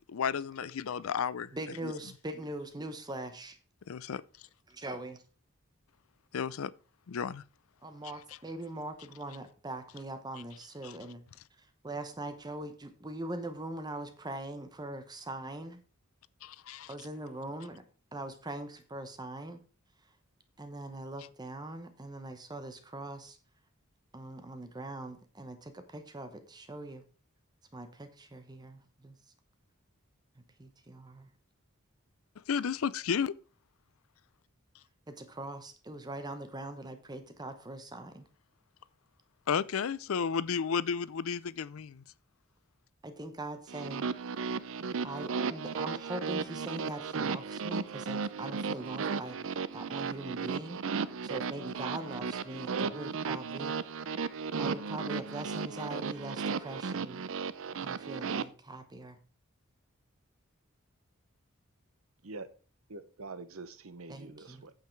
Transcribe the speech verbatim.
Why doesn't that he know the hour? Big news, big news, news flash. Yeah, what's up? Joey. Yeah, what's up, Joanna? Oh, Mark, maybe Mark would want to back me up on this too. And last night, Joey, were you in the room when I was praying for a sign? I was in the room and I was praying for a sign. And then I looked down and then I saw this cross um, on the ground and I took a picture of it to show you. It's my picture here. This my P T R. Okay, this looks cute. It's a cross. It was right on the ground and I prayed to God for a sign. Okay, so what do you, what do what do you think it means? I think God's saying, I, I'm hoping He's saying that He loves me because like, I don't feel loved by that one human being. So if maybe God loves me, it would probably, I would probably have less anxiety, less depression, and feel like happier. Yet, if God exists, He made Thank you this you. way.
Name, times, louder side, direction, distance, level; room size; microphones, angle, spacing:
voice 1, 0.1-1.5 1.8-1.9 3.9-4.2 6.3-6.7 7.1-7.4 10.8-11.0 16.4-16.9 32.5-33.3 39.5-42.0, left 6 dB, 75° left, 0.5 m, -32 dB
voice 2, 1.5-3.6 4.7-5.2 7.8-11.2 11.8-15.8 16.9-17.8 18.1-19.6 20.6-23.4 24.1-27.0 27.7-29.2 30.6-31.3 35.1-38.2 43.0-44.1 45.0-49.4 49.7-50.8 51.2-53.8 54.6-57.3 57.8-59.2 64.1-64.6, right 1 dB, 20° right, 0.9 m, -42 dB
sound 1, 43.7-58.4, right 5 dB, 70° right, 0.5 m, -35 dB
voice 3, 62.9-64.7, right 3 dB, 90° right, 1.0 m, -45 dB
8.9 x 7.6 x 4.5 m
head